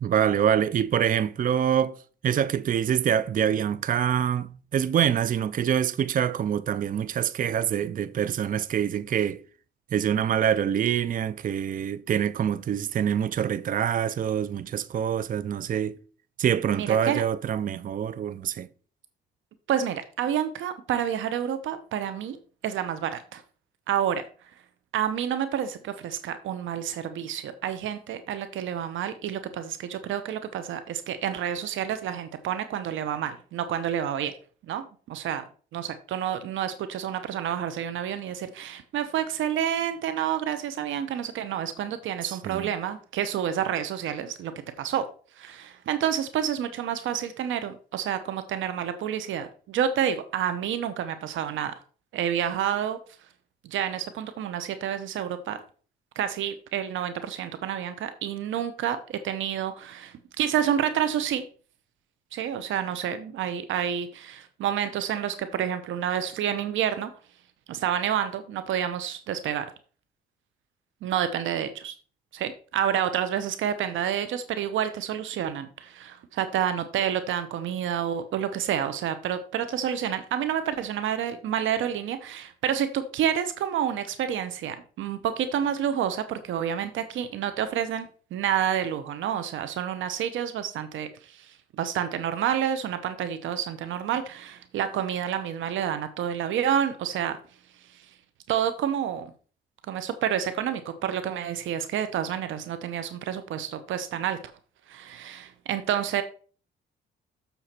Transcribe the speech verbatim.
Vale, vale. Y por ejemplo, esa que tú dices de, A- de Avianca es buena, sino que yo he escuchado como también muchas quejas de, de personas que dicen que es una mala aerolínea, que tiene, como tú dices, tiene muchos retrasos, muchas cosas, no sé si de pronto Mira que haya otra mejor o no sé. Pues mira, Avianca para viajar a Europa para mí es la más barata. Ahora, a mí no me parece que ofrezca un mal servicio. Hay gente a la que le va mal y lo que pasa es que yo creo que lo que pasa es que en redes sociales la gente pone cuando le va mal, no cuando le va bien, ¿no? O sea, no sé, tú no, no escuchas a una persona bajarse de un avión y decir, me fue excelente, no, gracias a Bianca, no sé qué. No, es cuando tienes un Sí. problema que subes a redes sociales lo que te pasó. Entonces, pues es mucho más fácil tener, o sea, como tener mala publicidad. Yo te digo, a mí nunca me ha pasado nada. He viajado ya en este punto como unas siete veces a Europa, casi el noventa por ciento con Avianca y nunca he tenido, quizás un retraso sí, sí, o sea, no sé, hay, hay momentos en los que, por ejemplo, una vez fui en invierno, estaba nevando, no podíamos despegar, no depende de ellos, ¿sí? Habrá otras veces que dependa de ellos, pero igual te solucionan. O sea, te dan hotel o te dan comida o, o lo que sea, o sea, pero, pero te solucionan. A mí no me parece una mala, mala aerolínea, pero si tú quieres como una experiencia un poquito más lujosa, porque obviamente aquí no te ofrecen nada de lujo, ¿no? O sea, son unas sillas bastante, bastante normales, una pantallita bastante normal, la comida la misma le dan a todo el avión, o sea, todo como, como esto, pero es económico, por lo que me decías que de todas maneras no tenías un presupuesto pues tan alto. Entonces,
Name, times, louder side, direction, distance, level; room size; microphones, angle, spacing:
voice 1, 0.0-2.0 2.2-9.4 9.9-16.0 16.4-18.7 42.2-42.7, right 9 dB, 45° right, 0.5 m, -25 dB
voice 2, 16.7-17.2 19.7-22.4 22.6-23.4 23.9-24.2 24.9-34.3 34.7-35.4 35.7-45.1 45.4-51.8 52.1-53.0 53.6-55.6 56.2-61.4 62.3-67.1 67.7-69.7 71.0-71.9 72.3-97.4 97.9-98.1 98.5-99.3 99.9-104.4 104.9-106.2, right 9 dB, 80° right, 0.8 m, -29 dB
7.0 x 6.9 x 4.3 m
cardioid pair, 90°, 20 cm